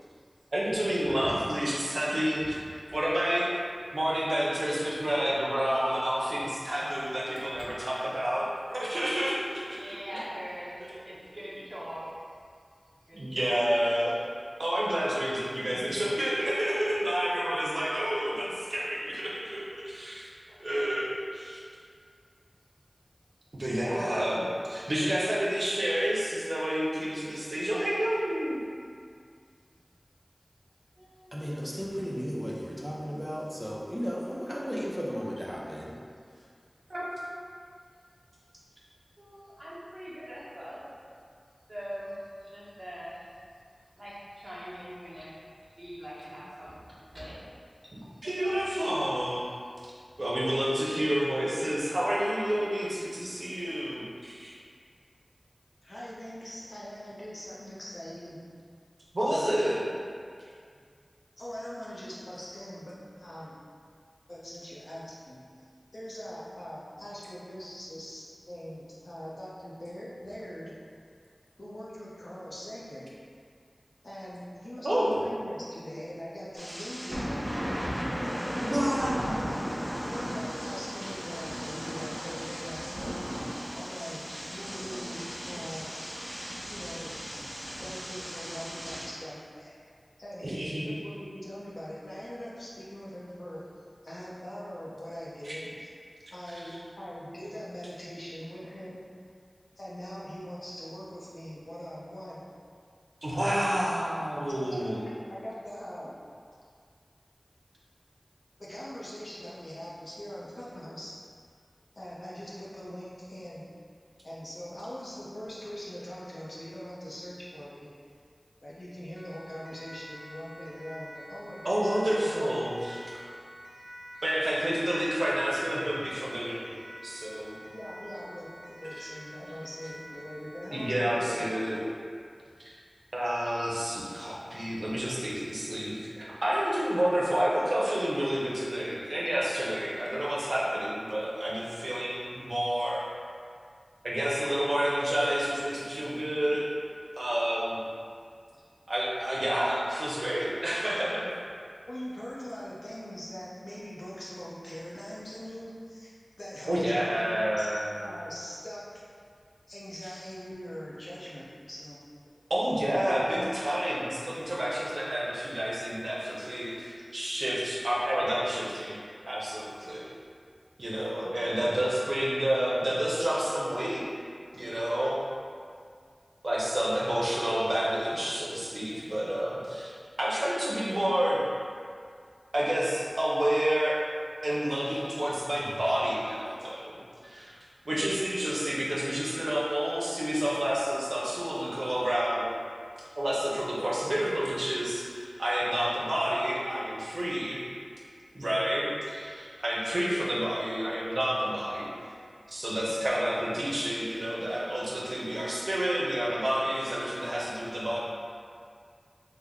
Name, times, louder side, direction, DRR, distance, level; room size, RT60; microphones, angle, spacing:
voice 1, 0.5-2.6 2.9-3.5 3.9-9.8 13.1-14.2 14.6-20.3 20.6-21.6 23.6-28.6 36.9-37.0 48.2-49.4 50.2-54.6 59.1-59.8 74.8-75.2 78.6-79.8 90.4-90.9 95.4-95.6 103.2-105.0 121.6-123.1 124.2-127.6 128.9-129.1 130.7-131.8 132.6-132.7 133.1-143.0 144.0-146.7 147.2-147.8 148.9-151.3 156.7-158.0 162.5-169.0 169.3-170.0 170.8-174.0 174.5-175.2 176.4-181.4 182.5-184.0 184.4-187.6 187.8-192.5 193.2-197.6 198.3-202.1 202.5-208.0, equal, 85° right, -6 dB, 0.6 m, -29 dB
voice 2, 9.7-12.2 13.1-13.6 31.0-31.4 39.2-40.9 41.7-42.2 42.4-43.3 44.0-45.3 45.8-47.4 48.4-49.2 49.8-49.9, equal, 35° right, -9 dB, 1.0 m, -42 dB
voice 3, 31.3-36.0 36.3-36.5, equal, 5° right, -5 dB, 0.6 m, -35 dB
voice 4, 55.8-58.4 59.3-59.9 61.4-63.6 64.3-65.6 65.9-70.7 71.6-73.1 74.0-77.5 78.2-78.9 80.0-82.9 83.7-86.1 86.7-87.1 87.8-89.8 90.2-93.6 94.0-95.9 96.3-99.1 99.8-102.5 103.3-103.6 104.5-105.0 105.3-106.2 108.6-111.2 111.9-113.7 114.2-117.9 118.6-122.6 127.7-131.4 148.5-148.7 151.9-158.8 159.7-162.0 171.2-171.6 177.0-177.1, equal, 70° left, -7 dB, 0.7 m, -42 dB
sound 1, 76.6-89.1, equal, 60° right, 1.0 m, -36 dB
Siren, 119.2-131.1, equal, 40° left, 0.4 m, -48 dB
3.4 x 2.1 x 3.5 m, 2.2 s
wide cardioid pair, 50°, 0 cm